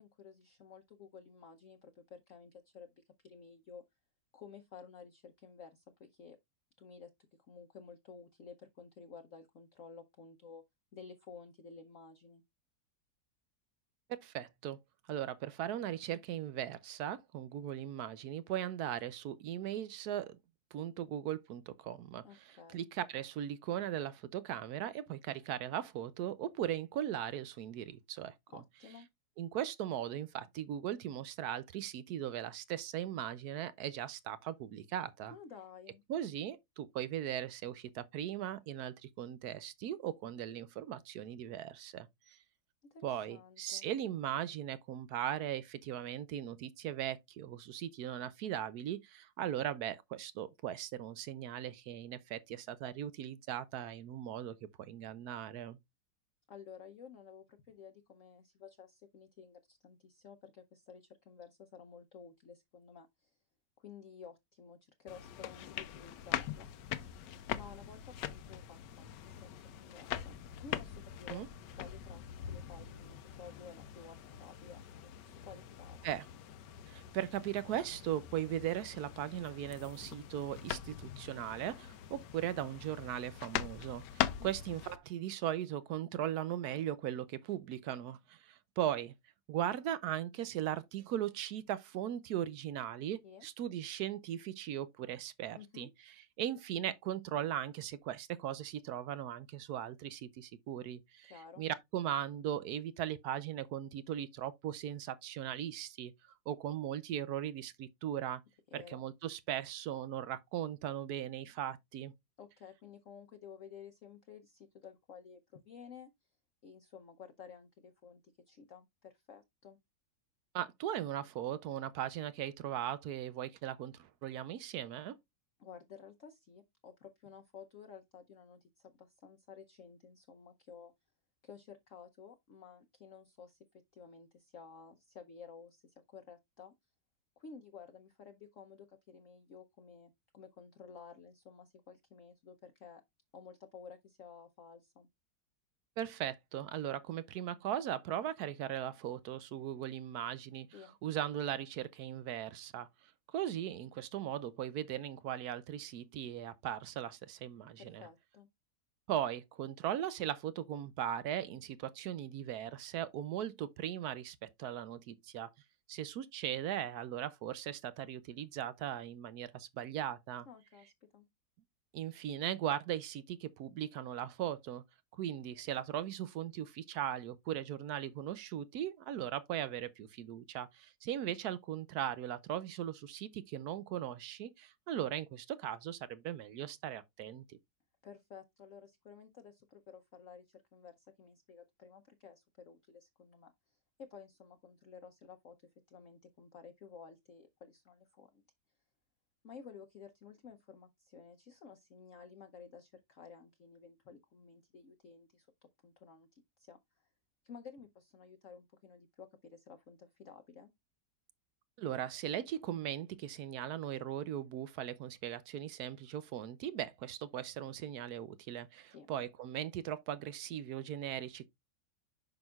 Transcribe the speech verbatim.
incuriosisce molto Google Immagini, proprio perché mi piacerebbe capire meglio come fare una ricerca inversa, poiché tu mi hai detto che comunque è molto utile per quanto riguarda il controllo appunto delle fonti, delle immagini. Perfetto. Allora, per fare una ricerca inversa con Google Immagini puoi andare su images punto google punto com, Ok. cliccare sull'icona della fotocamera e poi caricare la foto oppure incollare il suo indirizzo, ecco. Ottimo. In questo modo, infatti, Google ti mostra altri siti dove la stessa immagine è già stata pubblicata Ma dai. e così tu puoi vedere se è uscita prima in altri contesti o con delle informazioni diverse. Poi, Interessante. se l'immagine compare effettivamente in notizie vecchie o su siti non affidabili, allora beh, questo può essere un segnale che in effetti è stata riutilizzata in un modo che può ingannare. Allora, io non avevo proprio idea di come si facesse, quindi ti ringrazio tantissimo perché questa ricerca inversa sarà molto utile secondo me. Quindi ottimo, cercherò sicuramente di utilizzarla. Ma una volta appunto fatta questa ricerca inversa, come posso Mm? capire quali traffici locali comunque trovo è la più affidabile, ecco, su quale fidare? Eh, Per capire questo, puoi vedere se la pagina viene da un sito istituzionale oppure da un giornale famoso. Questi Mhm. infatti di solito controllano meglio quello che pubblicano. Poi, guarda anche se l'articolo cita fonti originali, Sì? studi scientifici oppure Mhm. esperti. E infine controlla anche se queste cose si trovano anche su altri siti sicuri. Mi Chiaro? raccomando, evita le pagine con titoli troppo sensazionalisti o con molti errori di scrittura, perché Vero. molto spesso non raccontano bene i fatti. Okay, quindi comunque devo vedere sempre il sito dal quale proviene e insomma guardare anche le fonti che cita. Perfetto. Ma tu hai una foto, una pagina che hai trovato e vuoi che la controlliamo insieme? Guarda, in realtà sì, ho proprio una foto in realtà di una notizia abbastanza recente, insomma, che ho, che ho cercato, ma che non so se effettivamente sia, sia vera o se sia corretta. Quindi, guarda, mi farebbe comodo capire meglio come, come controllarla, insomma, se hai qualche metodo, perché ho molta paura che sia falsa. Perfetto. Allora, come prima cosa, prova a caricare la foto su Google Immagini Sì, usando la ricerca inversa. Così, in questo modo, puoi vedere in quali altri siti è apparsa la stessa immagine. perfetto. Poi controlla se la foto compare in situazioni diverse o molto prima rispetto alla notizia. Se succede, allora forse è stata riutilizzata in maniera sbagliata. Ah, caspita. Infine, guarda i siti che pubblicano la foto. Quindi, se la trovi su fonti ufficiali oppure giornali conosciuti, allora puoi avere più fiducia. Se invece al contrario la trovi solo su siti che non conosci, allora in questo caso sarebbe meglio stare attenti. Perfetto, allora sicuramente adesso proverò a fare la ricerca inversa che mi hai spiegato prima perché è super utile secondo me. E poi insomma controllerò se la foto effettivamente compare più volte e quali sono le fonti. Ma io volevo chiederti un'ultima informazione, ci sono segnali magari da cercare anche in eventuali commenti degli utenti sotto appunto una notizia, che magari mi possono aiutare un pochino di più a capire se la fonte è affidabile? Allora, se leggi i commenti che segnalano errori o bufale con spiegazioni semplici o fonti, beh, questo può essere un segnale utile. Sì, Poi, commenti troppo aggressivi o generici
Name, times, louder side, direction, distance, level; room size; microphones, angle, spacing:
voice 1, 0.0-3.8 4.3-6.4 6.8-7.1 7.5-10.6 10.9-12.4 22.2-22.8 28.5-29.1 35.3-36.0 42.8-43.9 56.5-63.3 63.8-66.7 67.0-67.1 67.5-71.5 71.8-76.2 82.1-82.2 84.2-84.5 93.2-93.5 95.5-95.9 101.3-101.7 108.7-109.0 112.4-116.1 116.6-119.8 125.6-130.9 131.4-133.6 133.9-136.7 137.4-143.0 143.3-145.1 150.7-151.0 157.8-158.5 170.5-171.3 188.0-198.4 199.4-205.5 205.8-206.8 207.4-210.7 218.9-219.1, left 6 dB, 55° left, 0.9 m, -54 dB
voice 2, 14.1-14.8 15.1-20.4 20.7-28.3 29.4-35.3 36.1-42.4 43.0-55.8 71.3-71.5 76.0-76.3 76.9-84.0 84.4-89.1 89.5-106.1 106.5-108.4 108.7-112.1 120.5-125.1 146.0-152.9 153.3-158.0 159.1-165.5 165.9-170.5 171.9-174.8 175.2-187.6 211.8-221.5, right 11 dB, 70° right, 1.0 m, -38 dB
sound 1, 65.1-85.0, left 11 dB, 80° left, 1.2 m, -42 dB
8.7 x 5.9 x 2.3 m
omnidirectional pair, 1.9 m